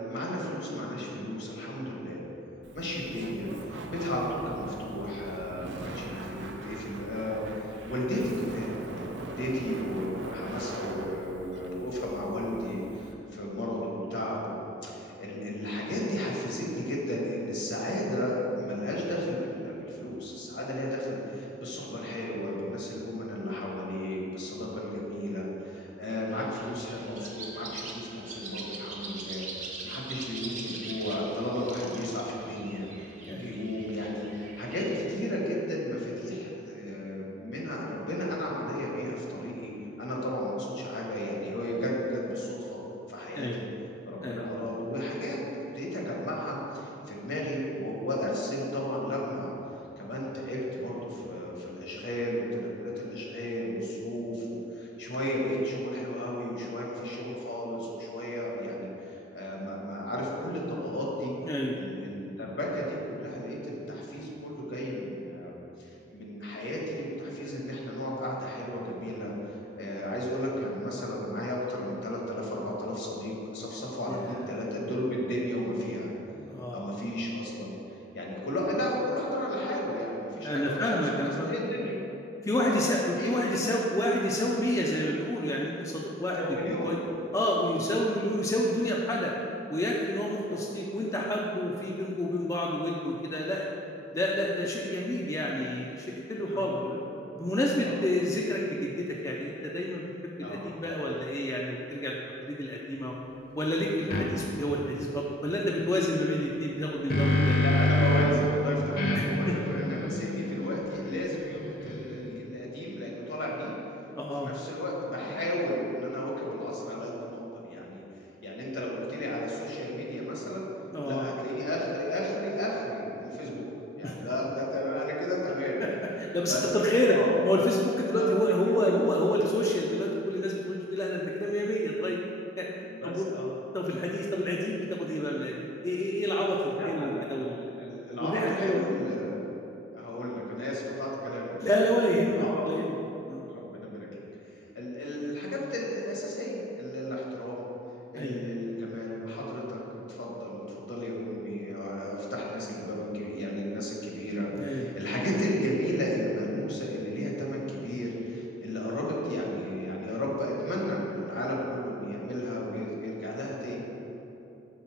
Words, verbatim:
معانا فلوس معناش فلوس، الحمد لله، مشّي الدنيا، بيت حضرته كان مفتوح، آه، ما كانش مقفول والدتي آآ، والدتي كمان، والدتي و وحماسها و و ووقوفها مع والدي في مرضه وتعبه، ال الحاجات دي حفّزتني جدًا إن السعادة ما لهاش دخل بال بالفلوس، السعادة ليها دخل بالصُحبة الحلوة، بالناس الأُمَنة اللي حواليك، بالصداقة الجميلة. آآ معاك فلوس ح مبسوط، معاكش فلوس مبسوط برضه الحمد لله، ما حدّش بيموت من الجوع طالما الواحد بيسعى في الدنيا ي يقوم، يعني حاجات كتيرة جدًا مفاتيح آآ منها ربنا أنعم عليّا بيها في طريقي، أنا طبعًا ما اقصدش حاجة يعني هي جات جات بالصدفة في أيوه، حياتي، أيوه. ربنا أراد، وحاجات ابتديت أجمّعها في دماغي و وأرسم طبعًا لمّا كمان تعبت برضه في في الأشغال وتنقلات الأشغال والظروف و شوية لقيت شغل حلو أوي، وشوية ما فيش شغل خالص، وشوية يعني آآ ما ما عارف كل الطبقات دي، أيوه. ال الدربكة دي كلّها لقيت التحفيز كلّه جاي من آه، من حياتي، وتحفيز إن إحنا نقعد قعدة حلوة جميلة، آآ عايز أقول لك يعني مثلًا أنا معايا أكتر من تلات آلاف، أربعة آلاف صديق صفصفوا على اتنين، ياه! تلاتة ادّوا له بالدنيا وما فيها، أو ما آه. فيش أصلًا، يعني كل وا أي نعم كل واحد طالع لحاله يعني ما فيش أنا حاجة وحشة، بس فاهمك، أنا بس فاهمك. هي الدنيا، في واحد يسا في هي واحد يساو واحد يساوي مية زي ما بيقولوا، يعني ممكن صديق واحد تساوي يكون مليون. كوي آه، ويساوي مليون ويساوي الدنيا بحالها، ويكفي إن هو مخلص ليك وأنت حابه وفي بينكم وبين بعض وِدّ وكده، لأ، لأ، لأ، ده شيء جميل يعني، شيء حلو الحمد خالص. لله. بمناسبة آه، ذكرك لجدتك، يعني أنت دايمًا بتحب آه. القديم بقى والّا إيه يعني، وبترجع للتقاليد القديمة، والّا ليك في الحديث في جو الحديث برضه، والّا أنت بتوازن ما بين الاتنين بتاخد من ده ومن ده؟ لأ، أنا باوازن، الله يفتح عليك، هو أنا ب أنا سِنّي دلوقتي لازم يربط ال ال القديم لإنه طالع بيه، وفي آه. نفس الوقت باحاول إن أنا أواكب العصر على قد ما أقدر، يعني يعني أنت لو قُلت لي على السوشيال ميديا مثلًا، آه. لأ هتلاقيني آخري، آخري، آخري الفيسبوك، يعني ده ده تمام أنا كده تمام، لا بس كتّر بس خيرك، آه، ما هو الفيسبوك دلوقتي هو هو هو هو السوشيال دلوقتي كل الناس بتخش فيه، لأ ده أنت كده مِيَّة، مِيَّة طيب. طب بس و آه. طب في الحديث، طب القديم بتاخد إيه بقى من القديم؟ إيه إيه إيه العبط لأ، الحلو لأ، كده وال ال والريحة العبط الحلوة الحلو ال هاقول لك، أنا آسف قطعت كلامك، لا، لا ولا ال يهمك، العبط ولا يهمك. آه. ربنا يبارك لك. ال ال الحاجات ال الأساسية، ال الاحترام، ال أيوه. الجمال، حضرتك، اتفضل، اتفضلي يا أمي، آآ افتح لناس الباب الك يعني الناس الكبيرة، أيوه. الحاجات الجميلة الملموسة اللي ليها تَمَن كبير، اللي قرّبت يعني يعني يا رب أتمنى إن العالم كله إنه يعملها وي ويرجع لها تاني.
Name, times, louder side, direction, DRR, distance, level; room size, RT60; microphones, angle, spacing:
voice 1, 0.0-2.2 2.7-32.9 33.3-39.7 40.0-42.8 43.1-43.7 44.0-49.5 50.0-61.3 61.7-76.1 76.7-77.7 78.1-82.0 82.6-82.8 83.2-83.6 86.4-86.9 90.5-90.6 96.5-97.0 97.8-98.0 100.4-100.7 107.5-113.7 114.2-118.0 118.4-120.7 121.0-123.7 123.9-125.8 126.4-126.6 127.0-127.3 128.1-128.4 132.9-133.5 136.7-137.3 137.8-139.5 139.9-142.6 143.5-144.2 144.5-147.7 148.1-149.8 150.1-163.8, left 1 dB, 75° left, -2 dB, 1.3 m, -34 dB
Laughter, 2.6-13.1, right 2 dB, 80° right, 0.5 m, -41 dB
sound 1, 26.3-35.2, right 3 dB, 40° right, 0.8 m, -42 dB
voice 2, 61.4-61.8 74.1-74.2 76.4-76.9 80.4-81.5 82.4-87.0 87.3-89.3 89.7-93.7 94.1-96.7 97.3-102.1 102.4-103.1 103.5-107.6 109.1-109.6 114.1-114.5 120.9-121.2 124.0-124.1 125.8-125.9 126.2-127.2 127.4-132.2 132.6-133.3 133.7-137.7 138.2-138.8 141.6-142.9 143.3-143.4 148.1-148.4 154.6-154.9, left 1 dB, 15° left, -2 dB, 0.4 m, -29 dB
sound 2, 104.1-104.3 106.7-108.4 109.0-112.3, left 1 dB, 50° left, 0.8 m, -27 dB
5.5 x 4.0 x 5.9 m, 2.9 s
head